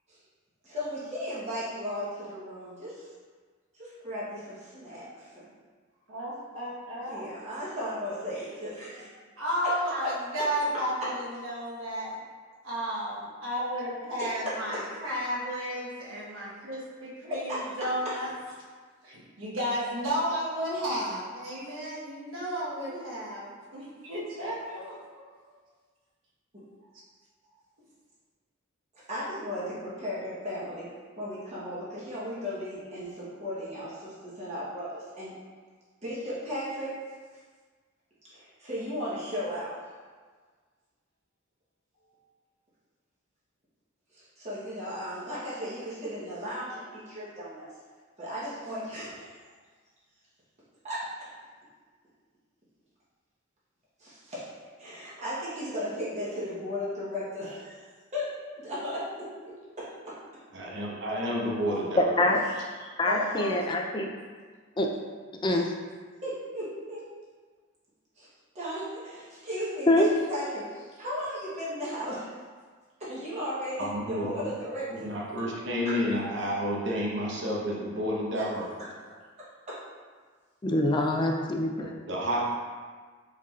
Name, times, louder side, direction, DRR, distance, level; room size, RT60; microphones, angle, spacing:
voice 1, 0.6-3.1 3.7-5.5 7.1-9.1 9.6-9.7 10.0-10.1 11.0-11.1 14.2-14.9 17.3-17.7 18.0-18.1 21.5-21.7 29.1-30.9 31.2-35.3 36.0-37.0 38.3-39.8 44.1-47.7 48.2-49.4 50.8-51.1 54.0-54.4 54.8-57.8 58.1-60.2 62.4-63.7 65.5-65.6 66.2-67.1 68.2-68.3 68.5-72.3 73.0-75.1 75.8-76.0 78.3-78.4 79.7-79.8, equal, 35° right, -9 dB, 1.0 m, -36 dB
voice 2, 6.1-7.3 9.4-12.1 12.6-18.3 19.0-23.5 23.7-25.3, equal, 80° right, -7 dB, 1.2 m, -33 dB
voice 3, 60.5-62.2 73.8-74.3 74.9-78.7 81.8-82.4, equal, 60° right, -4 dB, 0.9 m, -30 dB
voice 4, 63.0-64.1 64.8-64.9 65.4-65.7 69.9-70.1 80.6-81.9, left 1 dB, 25° left, 1 dB, 0.3 m, -25 dB
4.5 x 3.4 x 2.4 m, 1.5 s
head